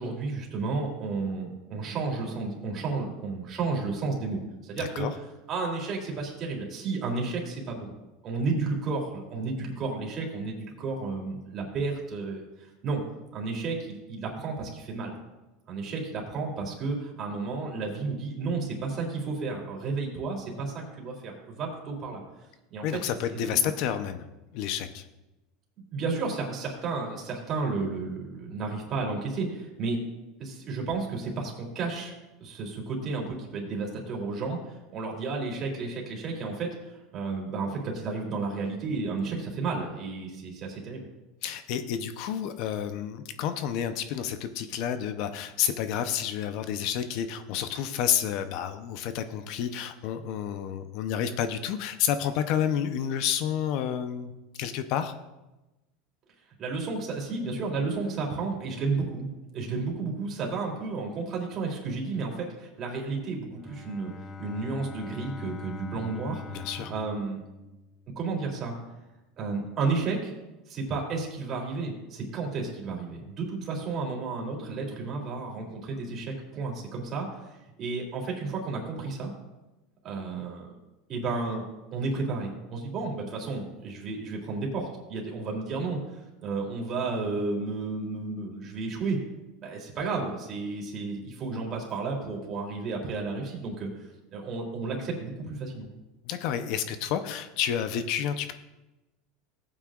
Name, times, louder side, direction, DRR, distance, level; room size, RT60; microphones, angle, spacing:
voice 1, 0.0-5.1 5.5-7.9 8.2-13.0 13.3-15.2 15.7-22.2 22.7-23.4 25.9-30.0 30.4-32.1 32.4-41.1 56.6-59.3 59.5-64.1 64.4-67.4 68.1-68.7 69.4-70.3 70.7-77.3 77.8-79.3 80.0-80.7 81.1-81.6 81.9-89.2 89.6-93.9 94.3-95.9, right 4 dB, 35° right, -1 dB, 3.2 m, -32 dB
voice 2, 22.8-24.2 24.5-25.1 41.4-54.3 54.6-55.1 66.5-66.9 96.2-98.5, left 9 dB, 60° left, 9 dB, 0.8 m, -30 dB
Bowed string instrument, 63.5-68.3, left 4 dB, 25° left, 0.5 m, -43 dB
16.5 x 8.9 x 2.5 m, 1.0 s
supercardioid pair, 135°, 0 cm